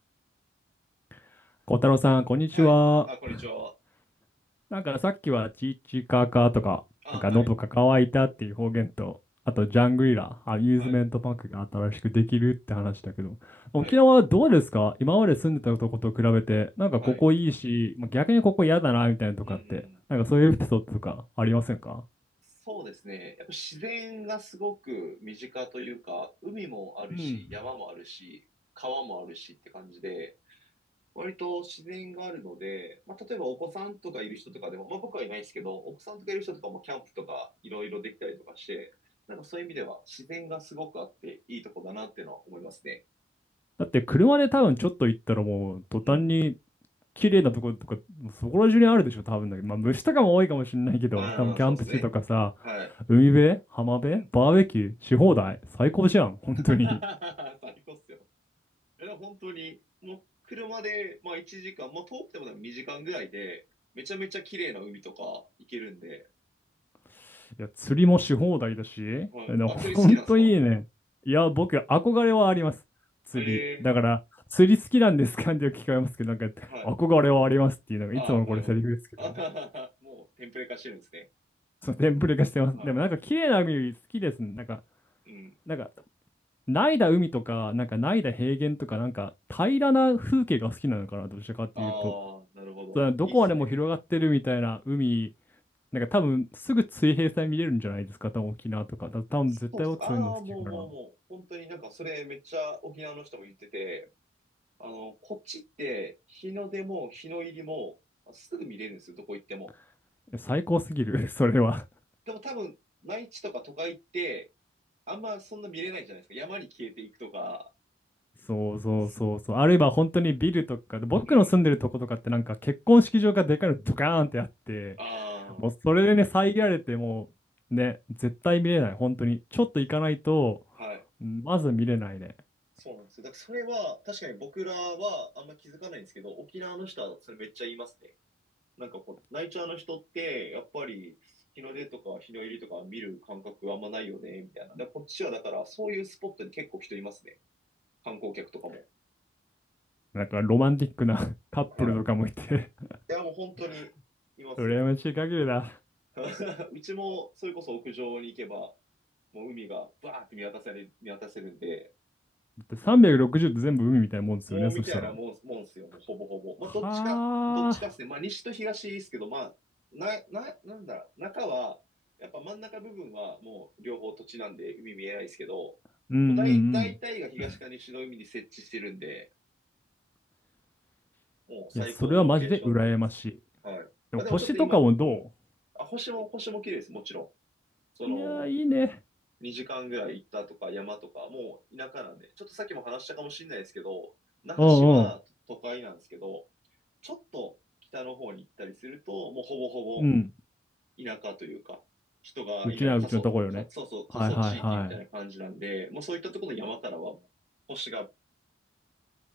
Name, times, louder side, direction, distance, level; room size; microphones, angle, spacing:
voice 1, 1.7-3.4 4.7-6.8 7.2-9.1 9.6-19.8 20.1-22.0 27.1-27.4 44.1-46.5 47.2-51.8 52.1-52.5 53.1-57.0 67.3-70.8 71.3-72.7 73.3-74.2 74.5-79.0 81.8-84.8 85.7-85.9 86.7-92.1 92.9-95.3 95.9-100.3 100.7-100.8 110.3-111.8 118.5-125.0 125.8-127.3 127.7-130.6 131.2-132.3 150.1-152.7 154.6-155.7 162.8-164.7 166.8-167.8 176.1-176.9 181.8-183.4 184.3-185.2 188.1-189.0 194.6-195.1 200.0-200.3 202.8-203.6 204.1-204.9, left 1 dB, 10° left, 0.3 m, -24 dB
voice 2, 3.0-3.7 7.0-7.5 10.8-11.0 13.7-14.0 17.0-17.2 19.4-20.0 22.6-28.4 28.7-30.6 31.1-38.9 39.3-43.0 46.0-46.3 51.1-52.1 52.6-52.9 54.1-54.3 56.7-58.2 59.0-59.8 60.0-60.2 60.5-63.6 63.9-65.4 65.7-66.2 69.3-70.5 73.3-73.9 76.7-76.9 78.1-78.8 79.2-81.2 82.8-82.9 85.3-85.5 91.7-93.7 99.7-104.0 104.8-107.9 108.3-109.7 112.3-112.7 113.0-114.4 115.1-117.6 121.3-121.5 125.0-125.7 130.8-131.0 132.8-138.1 138.8-139.0 139.3-141.1 141.5-147.3 148.0-148.8 151.7-152.0 153.1-153.9 154.4-154.8 156.1-158.7 159.3-161.9 164.5-167.2 167.5-169.5 169.9-171.7 172.2-175.7 176.3-179.2 181.5-182.9 183.6-183.9 184.1-185.2 185.7-187.2 188.0-188.5 189.4-194.1 194.4-195.2 195.5-196.4 197.0-197.5 197.9-200.1 201.0-201.8 202.3-203.2 203.5-207.2 207.7-208.1, equal, 40° right, 1.5 m, -38 dB
4.5 x 4.5 x 2.3 m
head